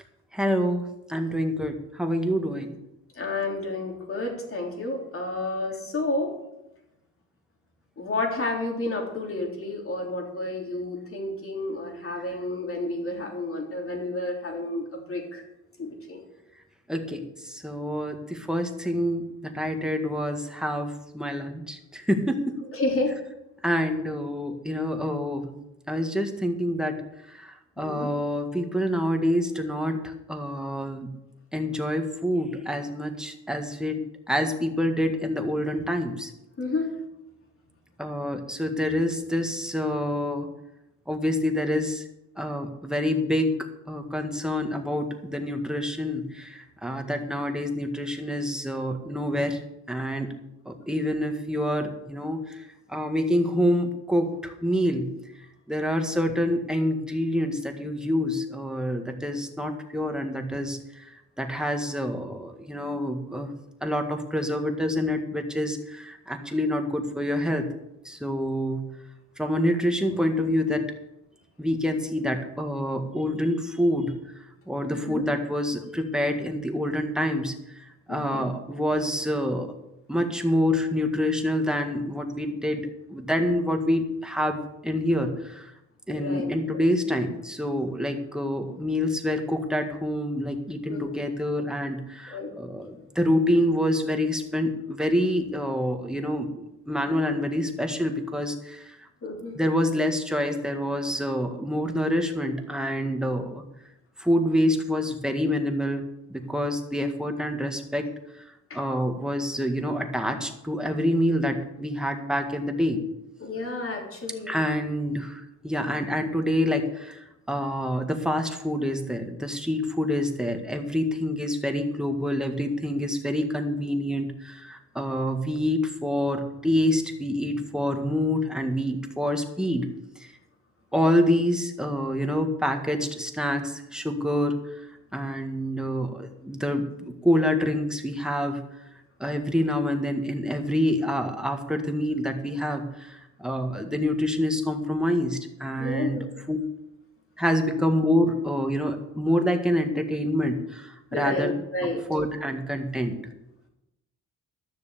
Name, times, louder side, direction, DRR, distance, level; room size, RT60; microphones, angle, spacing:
voice 1, 0.3-0.8 1.1-2.8 16.9-22.6 23.6-25.5 25.9-27.0 27.3-31.1 31.5-36.3 38.0-40.5 41.1-42.0 42.4-43.6 43.9-49.6 49.9-50.3 50.7-52.5 52.9-55.1 55.7-61.0 61.4-63.5 63.8-67.7 68.0-68.9 69.4-70.9 71.6-74.1 74.7-77.5 78.1-79.7 80.1-84.6 84.8-85.7 86.1-98.9 99.5-103.6 104.2-106.0 106.3-108.1 108.7-113.0 114.5-129.9 130.9-134.6 135.1-138.6 139.2-146.6 147.4-151.5 152.1-153.2, left 1 dB, ahead, 4 dB, 1.8 m, -27 dB
voice 2, 3.2-6.3 8.0-15.4 15.8-16.2 22.7-23.1 27.8-28.1 36.6-36.9 74.9-75.3 78.1-78.5 86.1-86.5 90.9-91.2 92.3-92.5 99.2-99.5 108.7-108.8 113.4-114.6 145.8-146.3 151.1-152.0, left 2 dB, 45° left, 1 dB, 3.4 m, -30 dB
13.0 x 6.7 x 7.0 m, 0.90 s
cardioid pair, 85°, 30 cm